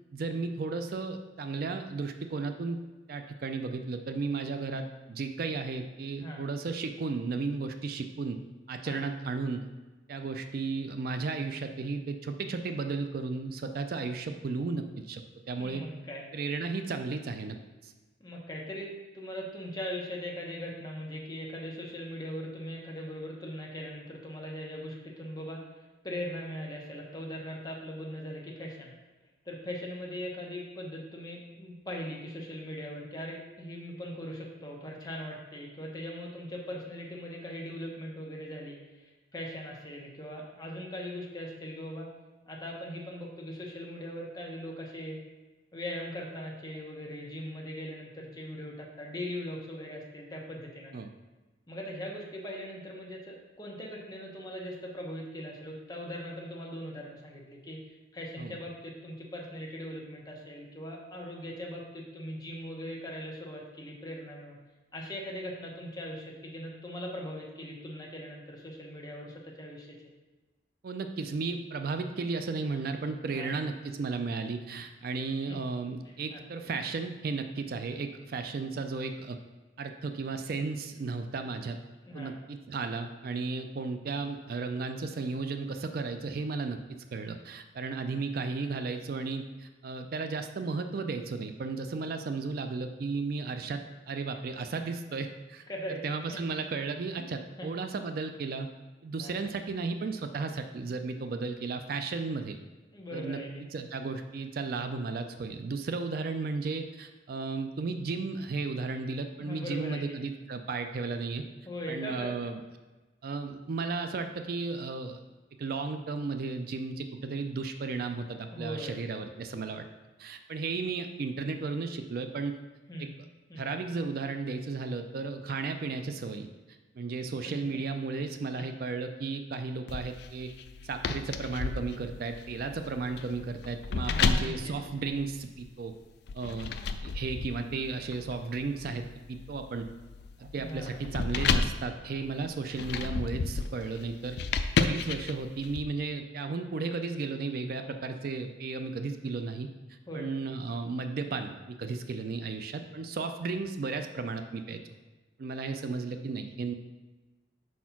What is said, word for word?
जर मी थोडंसं चांगल्या दृष्टिकोनातून त्या ठिकाणी बघितलं, तर मी माझ्या घरात जे काही आहे ते हां. थोडंसं शिकून, नवीन गोष्टी शिकून, आचरणात आणून त्या गोष्टी माझ्या आयुष्यातही ते छोटे-छोटे बदल करून स्वतःचं आयुष्य फुलवू नक्कीच शकतो. त्यामुळे मग काय? प्रेरणा ही चांगलीच आहे नक्कीच. मग काहीतरी तुम्हाला तुमच्या आयुष्यात एखादी घटना म्हणजे की एखाद्या सोशल मीडियावर तुम्ही एखाद्याबरोबर तुलना केल्यानंतर तुम्हाला ह्या-ह्या गोष्टीतून बाबा प्रेरणा मिळाली असेल. आता उदाहरणार्थ आपलं बोलणं झालं की फॅशन. तर फॅशनमध्ये एखादी पद्धत तुम्ही अं, पाहिली की सोशल मीडियावर की अरे, ही मी पण करू शकतो. फार छान वाटते किंवा त्याच्यामुळं तुमच्या पर्सनॅलिटीमध्ये काही डेव्हलपमेंट वगैरे झाली. फॅशन असेल किंवा अजून काही गोष्टी असतील की बाबा आता आपण हे पण बघतो की सोशल मीडियावर काही लोक असे व्यायाम करतानाचे वगैरे, जिममध्ये गेल्यानंतरचे व्हिडिओ टाकतात. डेली व्लॉग्स वगैरे असतील त्या पद्धतीनं. हो. मग आता ह्या गोष्टी पाहिल्यानंतर म्हणजे असं कोणत्या घटनेनं तुम्हाला जास्त प्रभावित केलं असेल? आता उदाहरणार्थ मी तुम्हाला दोन उदाहरणं सांगितली की फॅशनच्या हो. बाबतीत तुमची पर्सनॅलिटी डेव्हलपमेंट असेल किंवा आरोग्याच्या बाबतीत तुम्ही जिम वगैरे करायला सुरुवात केली प्रेरणा मिळून. अशी एखादी घटना तुमच्या आयुष्यात की जिनं तुम्हाला प्रभावित केली तुलना केल्यानंतर सोशल मीडियावर स्वतःच्या आयुष्याची? हो, नक्कीच. मी प्रभावित केली असं नाही म्हणणार, पण हां. प्रेरणा नक्कीच मला मिळाली आणि अ, एक हां. तर फॅशन हे नक्कीच आहे. एक फॅशनचा जो एक अ, अर्थ किंवा सेन्स नव्हता माझ्यात, तो हां. नक्कीच आला आणि कोणत्या रंगांचं संयोजन कसं करायचं हे मला नक्कीच कळलं. कारण आधी मी काहीही घालायचो आणि अ, त्याला जास्त महत्त्व द्यायचो नाही. पण जसं मला समजू लागलं, की मी आरशात "अरे बापरे! असा दिसतोय." खरं तर आहे. तेव्हापासून मला कळलं, की अच्छा थोडासा बदल केला, हां. दुसऱ्यांसाठी नाही, पण स्वतःसाठी जर मी तो बदल केला फॅशनमध्ये, तर बरोबर आहे की. नक्कीच त्या गोष्टीचा लाभ मलाच होईल. दुसरं उदाहरण म्हणजे अ, तुम्ही जिम हे उदाहरण दिलंत, पण मी हां, बरोबर आहे जिममध्ये की. कधीच अ, पाय ठेवला नाहीये. होय, पण का बरं? अ, अ, मला असं वाटतं, की अ, एक लाँग टर्ममध्ये जिमचे कुठेतरी दुष्परिणाम होतात आपल्या होय. शरीरावरती असं मला वाटतं. पण हेही मी इंटरनेटवरूनच शिकलोय. पण हं, एक हं. ठराविक जर उदाहरण द्यायचं झालं, तर खाण्यापिण्याच्या सवयी. म्हणजे सोशल अच्छा. मीडियामुळेच मला हे कळलं, की काही लोकं आहेत ते साखरेचं प्रमाण कमी करतायत, तेलाचं प्रमाण कमी करतायत किंवा आपण जे हां. सॉफ्ट ड्रिंक्स पितो अ, हे किंवा ते असे सॉफ्ट ड्रिंक्स आहेत ते पितो आपण, ते हां. आपल्यासाठी चांगले नसतात. हे मला सोशल मीडियामुळेच कळलं. नाहीतर बरीच वर्ष होती मी म्हणजे त्याहून पुढे कधीच गेलो नाही. वेगळ्या प्रकारचे पेय मी कधीच पिलो नाही. होय. पण अ, मद्यपान मी कधीच केलं नाही आयुष्यात. पण सॉफ्ट ड्रिंक्स बऱ्याच प्रमाणात मी प्यायचो. पण मला हे समजलं, की नाही हे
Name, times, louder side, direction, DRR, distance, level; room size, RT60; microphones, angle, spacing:
voice 1, 0.1-2.8 3.1-8.4 8.7-9.6 10.1-15.8 16.3-17.6 17.8-17.9 50.9-51.1 58.4-58.6 70.8-79.4 79.8-81.8 82.1-95.7 96.0-98.7 99.0-102.6 103.1-103.4 103.7-111.4 111.9-112.6 113.2-115.2 115.6-119.8 120.2-122.6 123.0-123.1 123.6-126.5 127.0-130.5 130.8-135.9 136.3-136.7 137.0-139.9 140.4-144.4 144.8-154.8 155.4-156.7, right 4 dB, 50° right, 7 dB, 0.4 m, -34 dB
voice 2, 15.6-16.3 18.2-28.9 29.4-42.1 42.5-45.2 45.7-50.9 51.7-64.6 64.9-70.0 73.3-73.5 75.5-75.6 76.0-76.4 82.0-82.3 95.7-96.0 96.3-96.4 97.2-97.7 99.2-99.4 102.9-103.6 109.4-110.2 111.6-112.3 118.5-119.0 122.9-123.1 123.5-123.6 127.4-127.5 128.5-128.7 134.0-134.7 140.6-141.0 150.1-150.3, equal, 20° left, -1 dB, 1.0 m, -40 dB
sound 1, 129.9-135.7 136.3-145.8, left 4 dB, 60° left, 0.4 m, -33 dB
4.5 x 4.3 x 5.8 m, 1.2 s
head